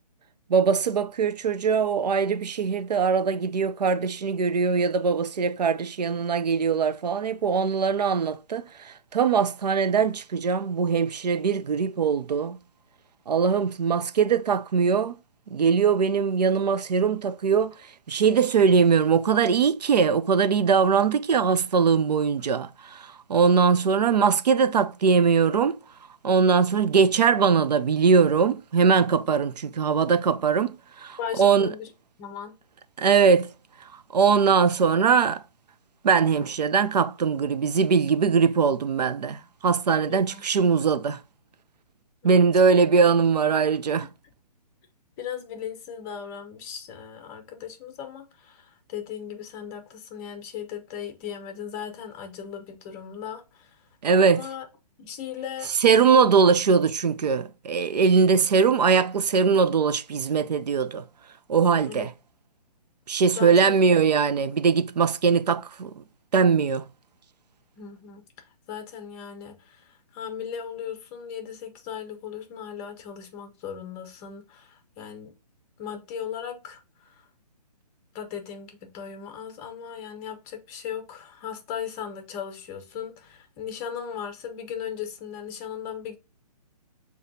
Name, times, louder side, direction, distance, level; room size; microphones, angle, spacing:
voice 1, 0.5-12.6 13.3-15.1 15.5-17.7 18.1-25.8 26.2-31.7 33.0-33.5 34.1-35.4 36.0-41.2 42.2-44.1 54.0-54.4 55.8-61.0 61.5-62.1 63.1-65.9 66.3-66.8, right 6 dB, 85° right, 0.5 m, -21 dB
voice 2, 31.2-31.9 32.2-32.5 40.0-40.4 42.2-42.8 45.2-53.7 54.2-54.7 55.0-55.7 56.1-56.4 58.1-58.2 61.9-62.1 63.4-63.8 67.8-68.2 68.7-75.3 75.8-77.3 78.1-86.2, left 8 dB, 25° left, 0.7 m, -37 dB
6.5 x 2.3 x 2.7 m
hypercardioid pair, 140°, 20 cm